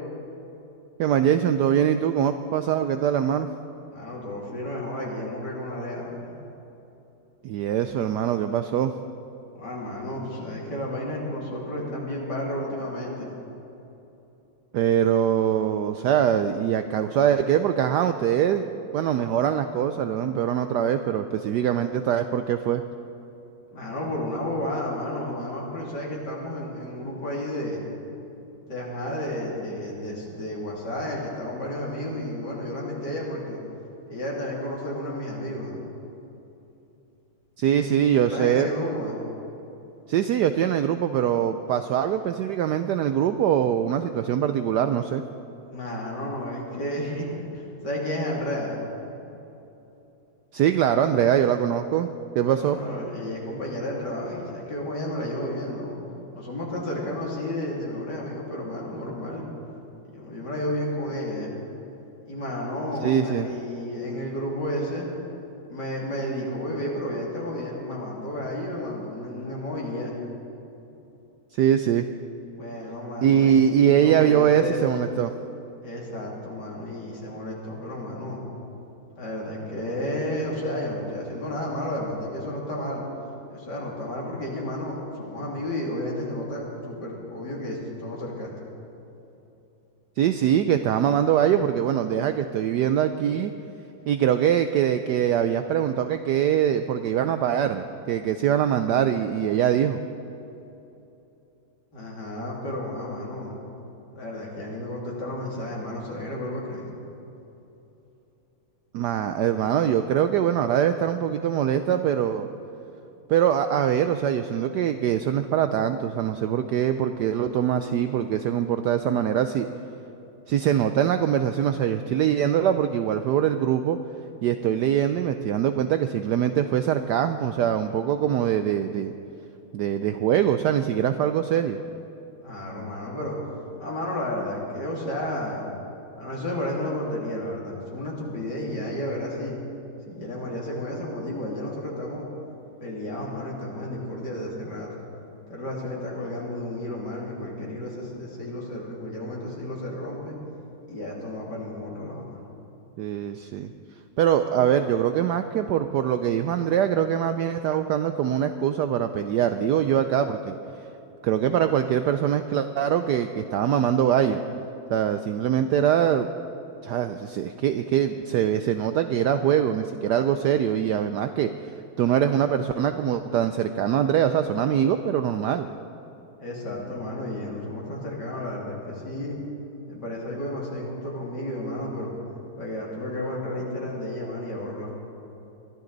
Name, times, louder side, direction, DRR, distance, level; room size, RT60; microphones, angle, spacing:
voice 1, 1.0-3.5 7.4-8.9 14.7-18.7 18.9-22.8 37.6-38.7 40.1-45.2 50.5-52.1 52.4-52.8 63.0-63.5 71.6-72.1 73.2-75.3 90.2-93.5 94.1-100.0 108.9-112.5 113.3-119.7 120.5-124.0 124.4-129.1 129.7-131.8 153.0-153.7 154.2-160.6 161.2-164.4 164.9-166.3 166.8-171.7 172.0-175.7, right 10 dB, 80° right, 9 dB, 0.9 m, -23 dB
voice 2, 3.9-6.4 9.5-13.4 23.7-27.8 28.7-33.6 34.1-35.8 37.7-39.2 45.7-48.8 52.4-56.0 56.3-59.5 60.1-61.5 62.2-65.1 65.7-70.1 72.6-75.2 75.8-78.5 79.2-83.0 83.5-88.5 101.9-103.6 104.1-106.9 132.4-133.4 133.8-135.7 136.2-139.6 140.0-142.3 142.8-145.0 145.5-150.4 150.9-152.4 176.4-179.4 179.9-182.1 182.6-184.9, left 1 dB, 55° left, -3 dB, 3.2 m, -32 dB
22.5 x 14.0 x 4.0 m, 2.9 s
omnidirectional pair, 2.3 m